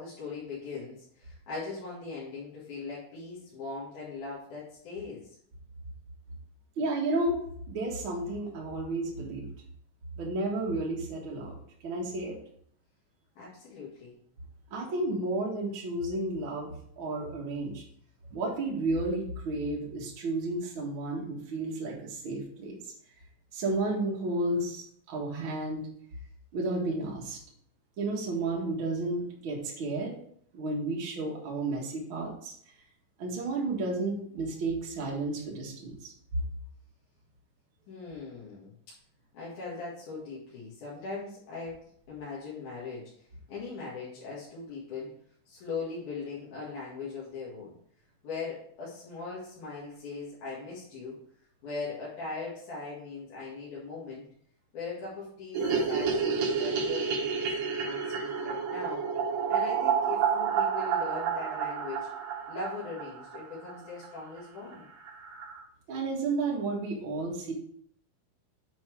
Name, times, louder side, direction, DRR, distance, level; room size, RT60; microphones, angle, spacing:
voice 1, 0.0-5.4 13.4-14.2 37.9-38.7 39.3-43.1 43.5-45.1 45.5-47.7 48.2-51.2 51.6-54.3 54.7-59.1 59.5-62.1 62.5-64.9, left 4 dB, 55° left, -8 dB, 3.0 m, -40 dB
voice 2, 6.8-7.4 7.7-9.5 10.2-12.4 14.7-17.8 18.3-22.8 23.5-25.9 26.5-27.4 28.0-30.1 30.5-32.5 33.2-36.1 65.9-67.5, right 2 dB, 45° right, -2 dB, 1.7 m, -32 dB
sound 1, 55.5-63.8 64.0-64.1 64.4-64.5 64.7-64.8 65.0-65.6, right 6 dB, 75° right, 1.5 m, -30 dB
8.1 x 4.3 x 4.6 m, 0.64 s
omnidirectional pair, 4.5 m